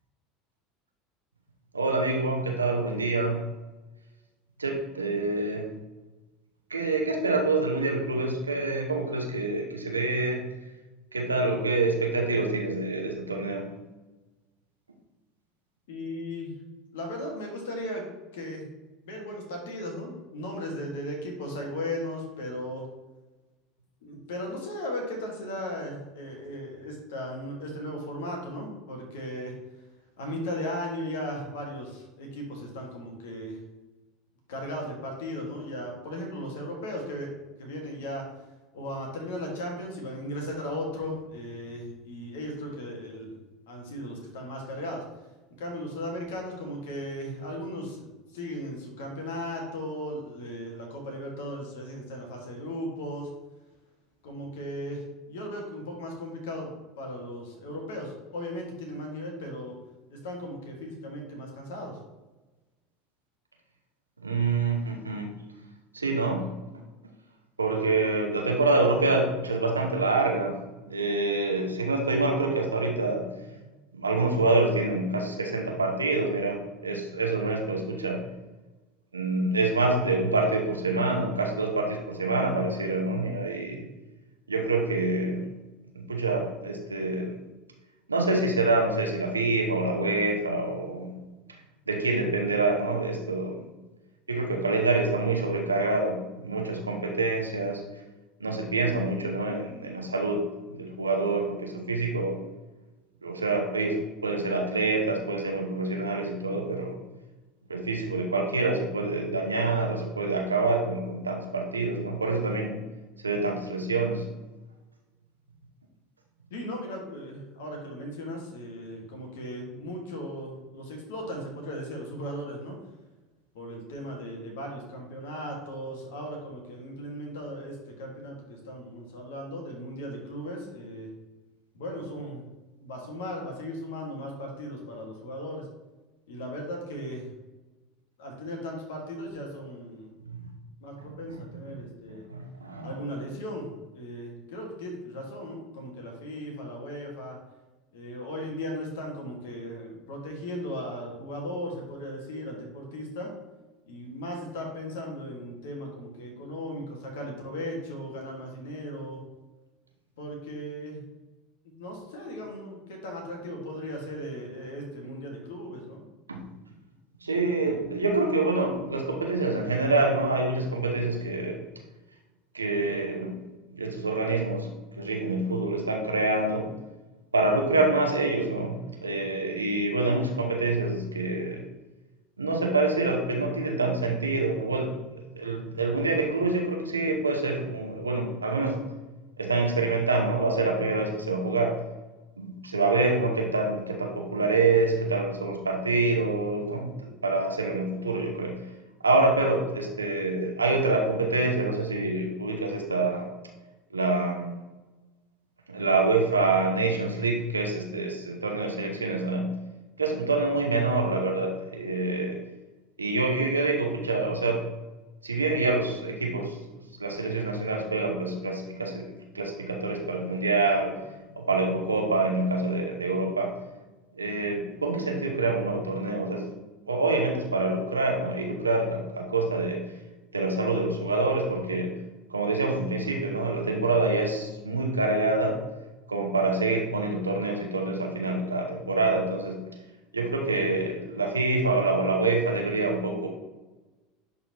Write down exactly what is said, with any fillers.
Hola amigo, ¿qué tal? Buen día. Che, eh, ¿qué, qué esperas vos del Mundial de Clubes? ¿Qué, cómo crees que, que se dé? ¿Qué tal o qué expectativas tienes de, de este torneo? Y la verdad me gustaría que ver buenos partidos, ¿no? Nombres de, de- de equipos hay buenos, pero, pero no sé, a ver qué tal se da eh, eh, esta, este nuevo formato, ¿no? Porque a mitad de año ya varios equipos están como que cargados de partidos, ¿no? Ya, por ejemplo, los europeos que, que vienen ya o a terminar la Champions y van a ingresar a otro, eh, y ellos creo que el- han sido los que están más cargados. En cambio, los sudamericanos como que algunos siguen en su campeonato, le- la Copa Libertadores recién está en la fase de grupos, como que yo lo veo que un poco más complicado para los europeos. Obviamente tienen más nivel, pero están como que físicamente más cansados. Mm, ujú. Sí, ¿no? Porque la temporada europea pucha, es bastante larga. Eh, si no estoy mal, creo que hasta ahorita algunos jugadores tienen casi sesenta partidos, mira. Es, eso no es, pues, pucha, mm, es más de un partido por semana, casi dos partidos por semana, pareciera, ¿no? Mira, y yo creo que, pucha, este, no sé si será, no sé si la FIFA o la UEFA o de quién dependerá, ¿no? Esto, yo creo que el calendario está muy sobrecargado, muchas competencias, no se piensa mucho, ¿no? En, en la salud del jugador, porque su físico, o sea, ellos pueden ser atletas, pueden ser muy profesionales y todo, pero el físico de cualquiera se puede dañar o se puede acabar con, con tantos partidos, ¿no? Por eso también se ven tantas lesiones. Sí, no, mira, eh, ahora que lo mencionas, eh, como que mucho los explotan, se podría decir, a los jugadores, ¿no? Por el tema de, de varios campeonatos. Ahora con lo que han implementado este campeonato que estamos hablando, del Mundial de Clubes, eh, bueno, son, va a sumar, va a seguir sumando más partidos para los jugadores. Y la verdad que al tener tantos partidos ya son más propensos a tener este, alguna lesión. Eh, creo que tienes razón, ¿no? Como que la FIFA, la UEFA, eh, hoy en día no están como que protegiendo al jugador, se podría decir, al deportista, y más está pensando en un tema como que económico, sacarle provecho, ganar más dinero, porque no sé, digamos, ¿no? qué tan atractivo podría ser eh, eh, este Mundial de Clubes, ¿no? Sí, yo creo que, bueno, las competencias en general, ¿no? Hay muchas competencias que, que estos organismos que rigen el fútbol están creando para lucrar más ellos, ¿no? Eh, y bueno, hay muchas competencias que no se pareciera, que no tienen tanto sentido. Bueno, el, el Mundial de Clubes yo creo que sí puede ser, un- bueno, al menos están experimentando, ¿no? Va a ser la primera vez que se va a jugar. Se va a ver, ¿no? Qué tan, qué tan popular es, qué tal son los partidos, ¿no? Para hacerlo en el futuro, yo creo. Ahora, pero, este, hay otra competencia, no sé si ubicas esta, la, la UEFA Nations League, que es este, este torneo de selecciones, ¿no? Que es un torneo muy menor, la verdad. Eh, y yo, yo, yo digo, pucha, o sea, si bien ya los equipos, las selecciones nacionales juegan pues clasificaci- clasificatorias para el Mundial o para la Eurocopa en el caso de, de Europa, eh, ¿con qué sentido crear un nuevo torneo? O sea, es- o- obviamente es para lucrar, ¿no? Y lucrar a, a costa de, de la salud de los jugadores, porque como decíamos en principio, ¿no? La temporada ya es muy cargada como para seguir poniendo torneos y torneos al final de cada temporada. Entonces, yo creo que la FIFA o la, o la UEFA debería un poco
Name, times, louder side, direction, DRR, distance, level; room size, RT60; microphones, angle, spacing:
voice 1, 1.7-3.4 4.6-5.7 6.7-10.5 11.1-13.7 64.2-65.3 65.9-66.5 67.6-70.6 70.9-73.3 73.9-78.2 79.1-83.9 84.5-85.5 85.9-87.4 88.1-91.2 91.9-93.7 94.3-97.8 98.4-100.4 100.7-102.4 103.2-104.0 104.2-107.0 107.7-112.8 113.2-114.2 140.3-140.5 141.3-141.8 142.1-143.0 166.3-166.4 167.2-171.6 172.5-173.3 173.7-174.7 175.0-176.7 177.3-181.6 182.4-185.0 185.3-188.8 189.4-191.8 192.4-198.6 199.0-203.3 203.9-204.6 205.7-209.6 210.0-212.4 213.0-214.7 215.2-216.6 217.0-221.0 221.4-223.5 224.1-226.4 226.9-229.8 230.3-231.9 232.3-235.6 236.1-239.6 240.1-243.3, right 3 dB, 85° right, 3 dB, 0.9 m, -26 dB
voice 2, 15.9-16.5 16.9-18.0 18.3-18.6 19.0-22.9 24.0-29.5 30.2-33.6 34.5-38.3 38.7-43.4 43.7-45.0 45.6-53.3 54.2-59.8 60.1-62.0 116.5-122.8 123.5-131.1 131.7-132.5 132.8-135.7 136.3-137.3 138.2-140.2 140.8-142.2 142.8-143.7 143.9-147.4 147.9-153.3 153.9-159.2 160.2-161.0 161.8-166.0, equal, 65° left, 1 dB, 1.8 m, -37 dB
10.5 x 4.1 x 3.0 m, 1.1 s
figure-of-eight pair, 75°, 0 cm